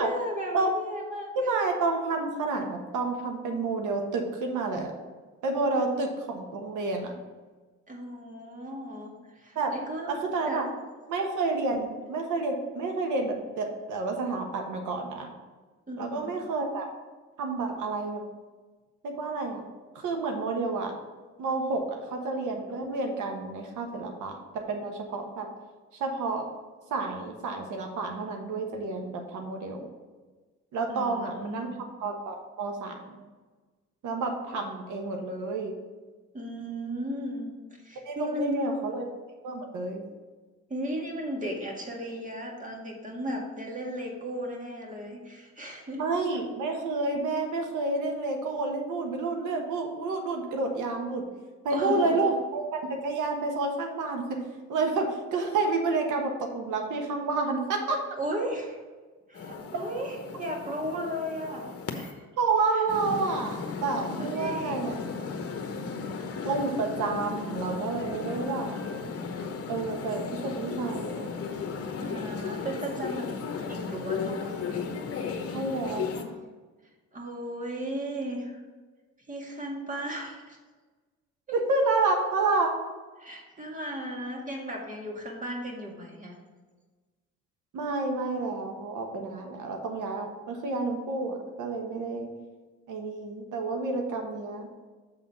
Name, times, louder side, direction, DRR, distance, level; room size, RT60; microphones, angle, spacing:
voice 1, 0.0-1.3 7.9-10.2 10.4-10.6 15.9-16.4 30.9-31.8 34.5-34.6 36.3-37.5 37.8-38.6 40.7-46.0 51.7-52.3 58.2-58.8 59.3-61.7 61.9-62.2 64.2-64.8 72.0-73.3 73.6-74.6 77.1-78.6 79.3-80.6 83.2-86.3, equal, 25° right, 0 dB, 1.9 m, -35 dB
voice 2, 1.4-4.9 5.4-7.1 9.5-9.7 10.1-10.7 11.1-15.3 16.0-16.9 17.4-18.2 19.0-19.6 19.9-20.9 21.4-25.5 26.0-26.5 26.9-29.9 30.7-31.7 32.0-33.0 34.0-35.7 38.1-39.0 39.4-40.0 46.0-51.2 51.6-52.6 52.9-54.4 54.7-58.0 62.4-65.0 66.4-68.7 69.7-71.3 75.5-76.3 81.5-82.7 87.7-92.3 92.9-94.7, right 3 dB, 80° right, 3 dB, 1.3 m, -29 dB
sound 1, 59.4-62.1 62.9-76.2, left 5 dB, 50° left, 1.0 m, -35 dB
7.2 x 4.0 x 5.9 m, 1.3 s
cardioid pair, 90°, 30 cm